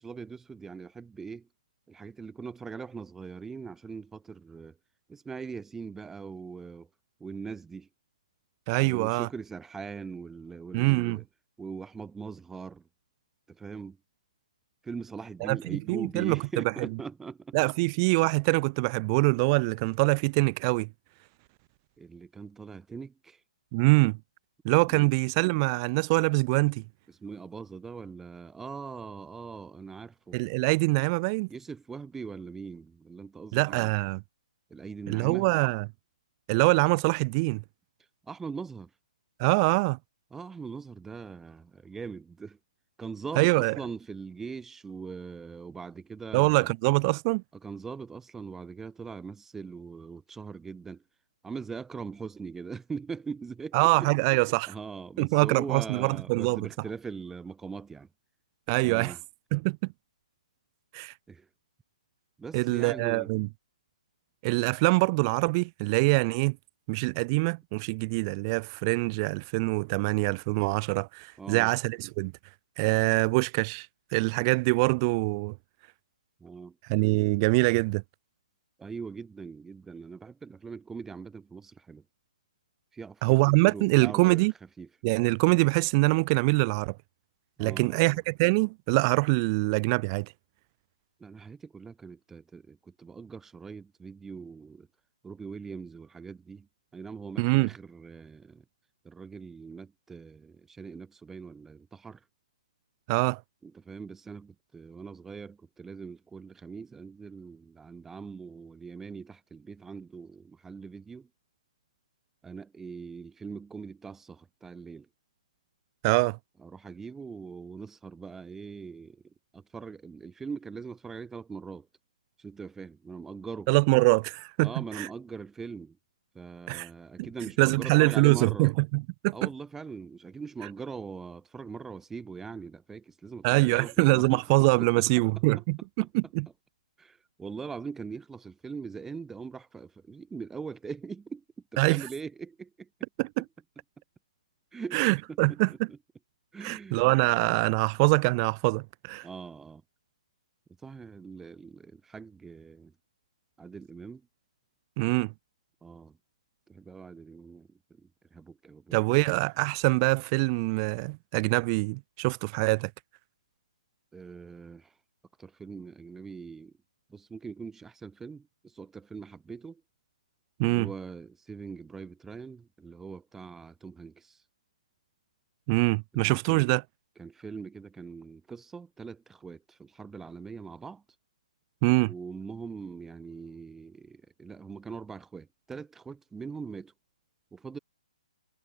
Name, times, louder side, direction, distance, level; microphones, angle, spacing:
voice 1, 0.0-1.5 1.9-4.8 5.1-6.9 7.2-7.9 8.7-11.2 11.6-12.9 13.5-14.0 14.8-17.6 22.0-23.4 24.9-25.1 27.1-30.4 31.5-33.9 34.7-35.5 38.3-38.9 40.3-42.6 43.0-46.7 47.6-51.0 51.4-54.1 54.7-58.1 58.8-59.2 61.3-61.5 62.4-63.3 71.4-71.7 76.4-76.8 78.8-82.0 82.9-84.5 84.8-84.9 87.6-88.2 91.2-94.9 95.2-96.7 96.9-98.6 99.0-102.2 103.6-111.3 112.4-115.1 116.6-121.9 122.4-123.7 124.6-126.0 126.3-128.7 129.3-134.5 134.8-135.3 136.0-136.1 137.0-141.4 141.7-142.9 144.7-146.0 146.5-147.0 149.2-149.8 150.8-152.9 153.6-154.2 155.8-156.2 156.7-159.2 164.1-164.9 165.4-166.7 167.1-169.8 170.6-174.4 176.1-176.7 177.2-181.0 182.0-186.9 187.5-187.8, right 5 dB, 10° right, 4.0 m, -41 dB
voice 2, 8.7-9.3 10.7-11.2 15.5-16.6 17.5-20.9 23.7-24.2 24.6-26.8 30.3-31.5 33.5-34.2 35.1-35.9 36.5-37.6 39.4-40.0 43.4-43.8 46.3-47.4 53.7-54.7 55.2-56.7 58.7-59.1 59.5-59.8 60.9-61.1 62.5-63.5 64.4-66.6 66.9-72.3 72.8-73.9 74.1-75.6 76.9-78.0 83.2-84.5 85.0-87.0 87.6-90.3 97.4-97.7 103.1-103.4 116.0-116.4 123.7-125.1 126.7-126.9 127.6-129.3 133.4-136.5 141.8-142.1 143.2-143.4 144.9-145.7 146.6-149.3 155.0-155.3 158.9-162.9 170.6-170.9 175.7-176.8 181.8-182.1, right 28 dB, 30° right, 0.5 m, -24 dB
hypercardioid pair, 140°, 4 cm